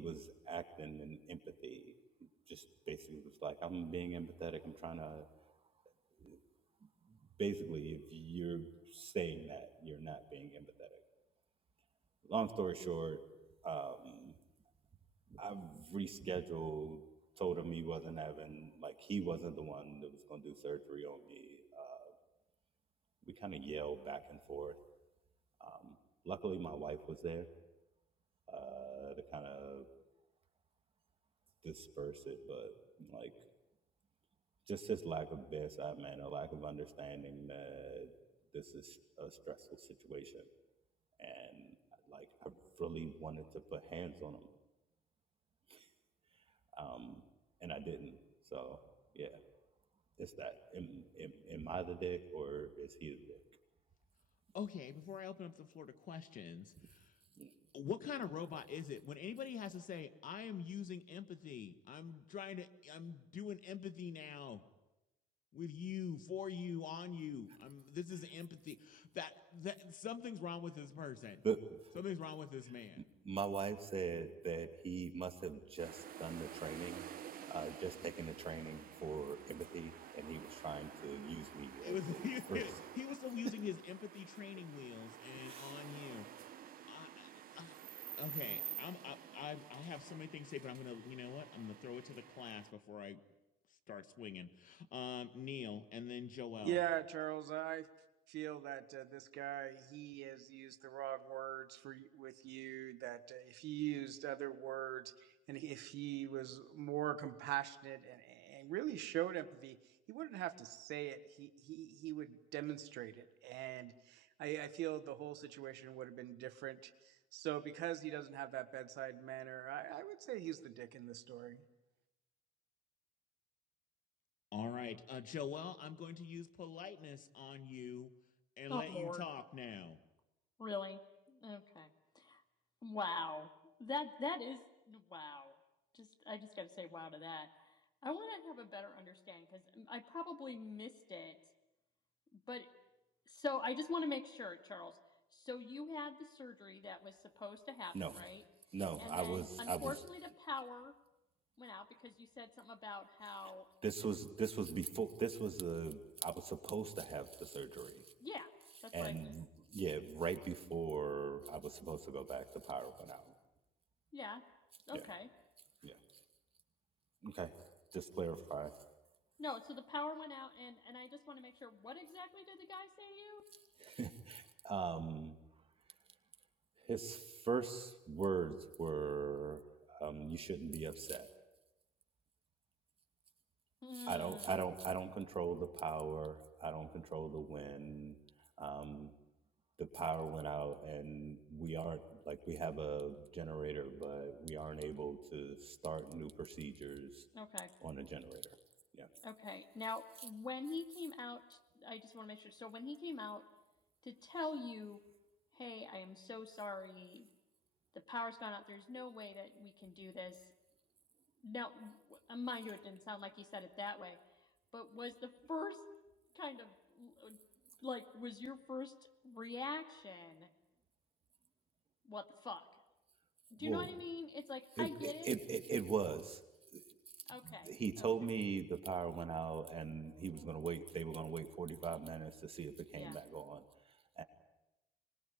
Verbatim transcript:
was acting in empathy. Just basically was like, I'm being empathetic. I'm trying to. Basically, if you're saying that, you're not being empathetic. Long story short, um, I've rescheduled, told him he wasn't having, like, he wasn't the one that was going to do surgery on me. Uh, we kind of yelled back and forth. Um, luckily, my wife was there uh, to kind of disperse it, but, like, just his lack of bedside manner, lack of understanding that this is a stressful situation. And, like, I really wanted to put hands on him. Um, and I didn't. So, yeah, it's that. Am, am, am I the dick or is he the dick? Okay, before I open up the floor to questions, what kind of robot is it? When anybody has to say, I am using empathy, I'm trying to, I'm doing empathy now with you, for you, on you. I'm, this is empathy. That that something's wrong with this person. But something's wrong with this man. My wife said that he must have just done the training, uh, just taken the training for empathy, and he was trying to use me. It was, he, he was still using his empathy training wheels and on you. Okay, I'm, I, I have so many things to say, but I'm going to, you know what? I'm going to throw it to the class before I start swinging. Um, Neil, and then Joel. Yeah, Charles, I feel that uh, this guy, he has used the wrong words for with you, that uh, if he used other words, and if he was more compassionate and, and really showed empathy, he wouldn't have to say it. He, he, he would demonstrate it. And I, I feel the whole situation would have been different. So because he doesn't have that bedside manner, I, I would say he's the dick in this story. All right. Uh, Joel, I'm going to use politeness on you and oh, let Lord. you talk now. Really? Okay. Wow. That That is, wow. Just I just got to say wow to that. I want to have a better understanding because I probably missed it. But, so I just want to make sure, Charles. So you had the surgery that was supposed to happen, no, right? No, and I was. Unfortunately, I was, the power went out because you said something about how this was. This was before. This was a. I was supposed to have the surgery. Yeah, that's and right. yeah, right before I was supposed to go back, the power went out. Yeah. Okay. Yeah. yeah. Okay. Just clarify. No, so the power went out, and and I just want to make sure. What exactly did the guy say to you? Um, his first words were, um, "You shouldn't be upset." Mm. I don't, I don't, I don't control the power. I don't control the wind. Um, the power went out, and we aren't like we have a generator, but we aren't able to start new procedures okay. on a generator. Yeah. Okay. Now, when he came out, I just want to make sure. So when he came out to tell you, hey, I am so sorry, the power's gone out, there's no way that we can do this. Now, mind you, it didn't sound like he said it that way, but was the first kind of, like, was your first reaction, what the fuck? Do you well, know what I mean? It's like, it, I get it. It, it. it was. Okay. He told okay. me the power went out and he was going to wait, they were going to wait forty-five minutes to see if it came yeah. back on.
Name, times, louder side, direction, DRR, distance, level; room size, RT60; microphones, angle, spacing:
voice 1, 0.0-1.9 2.2-5.2 6.2-6.4 7.1-11.0 12.2-13.2 13.6-14.3 15.3-17.0 17.4-22.1 23.4-24.7 25.6-26.0 26.2-27.5 28.5-29.9 31.6-32.7 33.0-33.3 34.7-38.1 38.5-40.4 41.2-41.7 42.1-43.4 43.7-44.4 45.7-45.9 46.7-47.2 47.6-48.2 48.5-48.8 49.1-49.4 50.2-53.4 57.4-57.5 71.4-72.0 73.2-77.0 77.5-82.6 85.3-85.7 147.9-148.1 148.7-149.9 153.8-158.1 158.9-163.3 164.9-165.1 165.8-166.0 167.2-167.5 167.9-168.7 173.8-175.4 176.8-179.6 179.9-181.3 183.9-188.1 188.6-189.1 189.8-197.3 197.8-198.6 198.9-199.1 223.6-223.9 224.8-226.4 226.7-226.8 227.4-234.2, right 6 dB, 35° right, 6 dB, 2.5 m, -42 dB
voice 2, 54.5-57.1 57.7-64.6 65.5-71.4 71.9-73.1 81.8-86.3 86.9-87.8 88.2-93.2 93.9-96.8 124.5-128.1 128.6-130.0, left 8 dB, 50° left, 12 dB, 1.6 m, -45 dB
sound 1, 75.8-92.7, right 10 dB, 60° right, 1.3 m, -51 dB
voice 3, 96.6-97.9 98.3-109.8 110.1-121.6, right 14 dB, 85° right, 10 dB, 1.6 m, -43 dB
voice 4, 128.7-129.3 130.6-131.0 131.3-131.9 132.1-132.4 132.8-133.5 133.8-134.6 134.9-135.6 135.9-137.7 138.0-141.4 142.3-142.7 143.3-145.0 145.3-148.4 149.0-150.9 151.6-153.7 158.2-158.5 158.8-159.1 164.1-164.4 164.9-165.3 169.4-173.4 183.8-184.5 197.3-197.7 199.2-203.4 204.0-205.0 205.5-207.3 207.9-210.4 211.4-214.2 214.7-215.8 216.3-217.4 217.8-218.9 219.2-220.5 222.1-222.6 223.5-225.3 227.3-227.7 228.0-228.1 232.9-233.2, left 3 dB, 25° left, 8 dB, 2.2 m, -45 dB
25.5 x 22.0 x 9.8 m, 0.95 s
cardioid pair, 110°, 17 cm